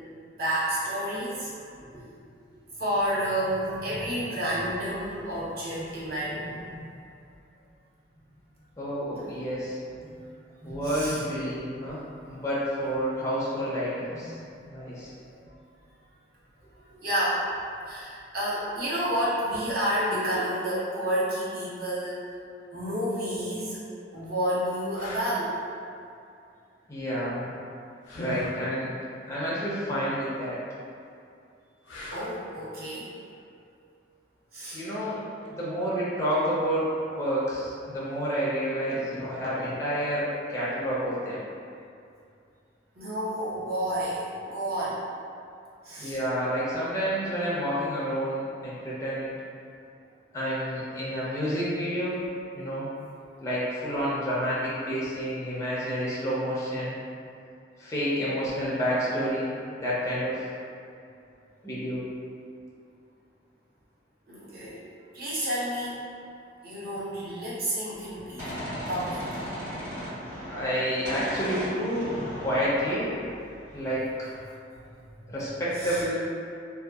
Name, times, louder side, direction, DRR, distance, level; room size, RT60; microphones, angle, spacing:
voice 1, 0.4-1.5 2.8-6.9 9.2-9.4 10.0-10.1 10.6-11.3 12.3-12.4 14.1-14.8 15.3-15.4 17.0-17.4 17.9-22.2 22.7-23.8 24.1-25.5 32.1-33.1 34.5-34.8 43.0-45.0 45.8-46.2 64.3-64.8 65.1-66.0 66.6-68.5 68.9-69.4 75.8-76.1, equal, 55° right, -8 dB, 0.6 m, -30 dB
voice 2, 8.8-9.8 10.6-12.0 12.3-14.3 14.6-15.1 16.9-17.1 26.9-27.5 28.1-29.0 29.3-30.6 34.7-35.2 35.5-36.9 37.1-41.4 43.2-43.3 46.0-49.3 50.3-52.2 52.5-52.9 53.4-57.0 57.8-60.4 61.6-62.0 70.5-72.1 72.4-73.1 73.7-74.1 75.3-76.1, equal, 15° left, -9 dB, 0.4 m, -29 dB
sound 1, 23.4-23.5 24.2-24.3 24.9-25.4 28.0-28.6 31.8-32.5 35.4-35.6, left 1 dB, 85° left, 0.4 m, -39 dB
Gunshot gunfire, 68.0-70.8 71.0-73.8, equal, 40° right, 1.3 m, -37 dB
2.6 x 2.2 x 2.3 m, 2.5 s
head